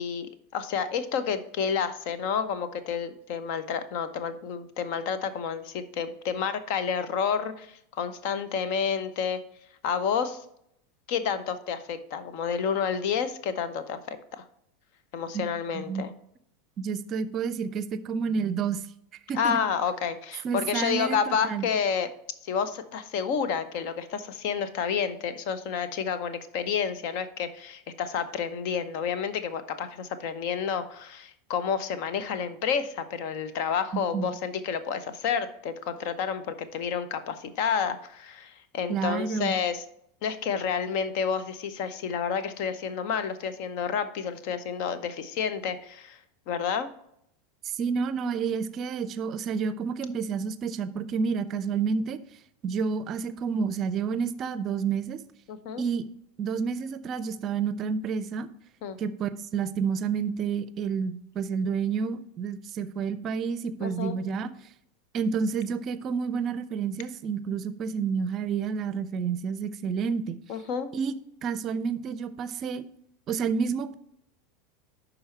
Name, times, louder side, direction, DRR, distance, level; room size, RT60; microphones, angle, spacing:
voice 1, 0.0-9.4 9.8-10.4 11.1-14.4 15.1-16.1 19.3-22.1 22.4-39.8 40.2-46.2 46.5-46.9 55.5-55.8 58.8-59.0 63.8-64.2 70.5-70.9, left 7 dB, 50° left, 12 dB, 0.8 m, -30 dB
voice 2, 16.8-18.8 19.3-19.6 20.4-21.7 34.1-34.3 38.9-39.6 47.6-52.2 52.6-55.2 55.8-56.0 56.4-58.5 59.0-64.5 65.1-70.4 70.9-71.1 71.4-72.8 73.3-73.9, right 6 dB, 35° right, 14 dB, 0.5 m, -29 dB
11.0 x 4.0 x 4.4 m, 0.72 s
figure-of-eight pair, 85°, 0 cm